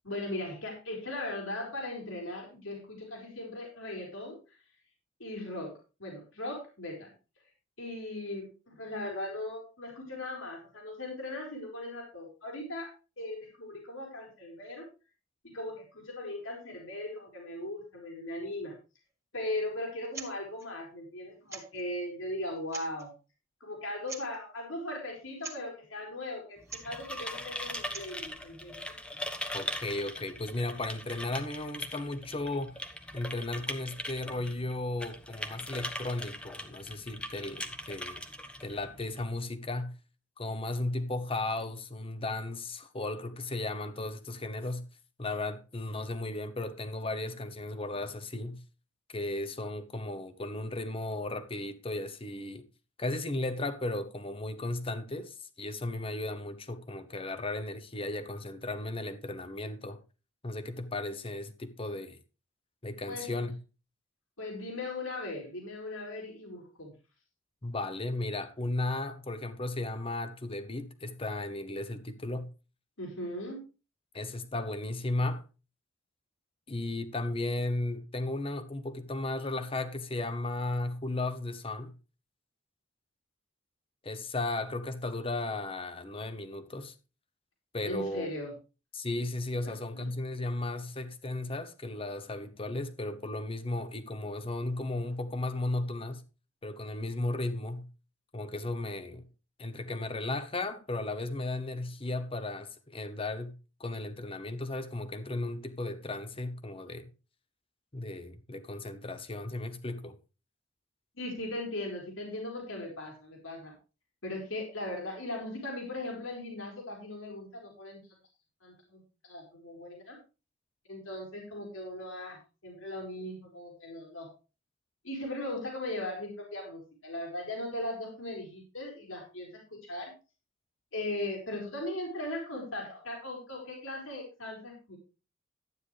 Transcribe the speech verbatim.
Bueno, mira, es que, es que la verdad para entrenar yo escucho casi siempre reggaetón y rock. Bueno, rock metal. Y pues la verdad no, no escucho nada más. O sea, no sé entrenar si no con esas dos. Ahorita eh, descubrí como a Canserbero y como que escucho también Canserbero y como que me gusta, me, me anima. Pero, pero quiero como algo más, ¿me entiendes? Como que yo diga, wow. Como que algo, pa- algo fuertecito, pero que sea nuevo, que, que es algo que yo no tengo en mi playlist, ¿me entiendes? Ok, ok. Pues mira, para entrenar a mí me gusta mucho entrenar con este rollo como más electrónico. No sé si te, te, te late esa música, como más un tipo house, un dance hall, creo que se llaman todos estos géneros. La verdad no sé muy bien, pero tengo varias canciones guardadas así, que son como con un ritmo rapidito y así, casi sin letra, pero como muy constantes. Y eso a mí me ayuda mucho como que a agarrar energía y a concentrarme en el entrenamiento. No sé qué te parece ese tipo de, de Pues, canción. pues dime una vez, dime una vez y busco. Vale, mira, una, por ejemplo, se llama To the Beat, está en inglés el título. Ujú. Esa está buenísima. Y también tengo una un poquito más relajada que se llama Who Loves the Sun. Esa creo que hasta dura nueve minutos. En Pero serio. sí, sí, sí, o sea, son canciones ya más extensas que las habituales, pero por lo mismo, y como son como un poco más monótonas, pero con el mismo ritmo, como que eso me, entre que me relaja, pero a la vez me da energía para eh, dar con el entrenamiento, ¿sabes? Como que entro en un tipo de trance, como de, de, de concentración, ¿sí me explico? Sí, sí te entiendo, sí te entiendo porque me pasa, me pasa. Pero es que la verdad, y la música a mí, por ejemplo, en el gimnasio casi no me gusta, no ponen tanta, tanta música como buena. Entonces, como que uno, ah, siempre lo mismo, como que no, no. Y siempre me gusta como llevar mi propia música. La verdad, ya noté las dos que me dijiste y las pienso escuchar. Eh, pero tú también entrenas con salsa. ¿O, ca- o- o qué clase de salsa escuchas?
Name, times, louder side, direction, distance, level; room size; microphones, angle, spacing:
voice 1, 0.0-4.4 5.2-7.1 7.8-14.9 15.4-18.7 19.3-23.1 23.6-29.0 63.1-63.3 64.4-66.9 73.0-73.7 87.8-88.5 89.6-90.1 111.2-113.7 114.2-118.0 118.6-120.2 120.9-124.3 125.0-130.1 130.9-135.0, left 1 dB, 80° left, 3.8 m, -38 dB
sound 1, 20.0-20.3 20.6-20.7 21.5-21.8 22.6-23.1 24.1-24.4 25.4-25.6 26.6-26.9 27.7-28.2, right 4 dB, 15° right, 1.9 m, -43 dB
sound 2, 26.6-39.3, left 1 dB, 5° left, 0.9 m, -41 dB
voice 2, 29.5-32.8 33.1-38.2 38.6-39.9 40.4-44.9 45.2-48.6 49.1-52.6 53.0-60.0 60.4-62.2 62.8-63.6 67.6-72.5 74.1-75.4 76.7-81.9 84.0-86.9 87.7-88.3 88.9-96.2 96.6-97.9 98.3-99.2 99.6-103.5 103.8-107.1 107.9-110.2, left 2 dB, 30° left, 1.0 m, -35 dB
12.5 x 9.5 x 3.3 m
head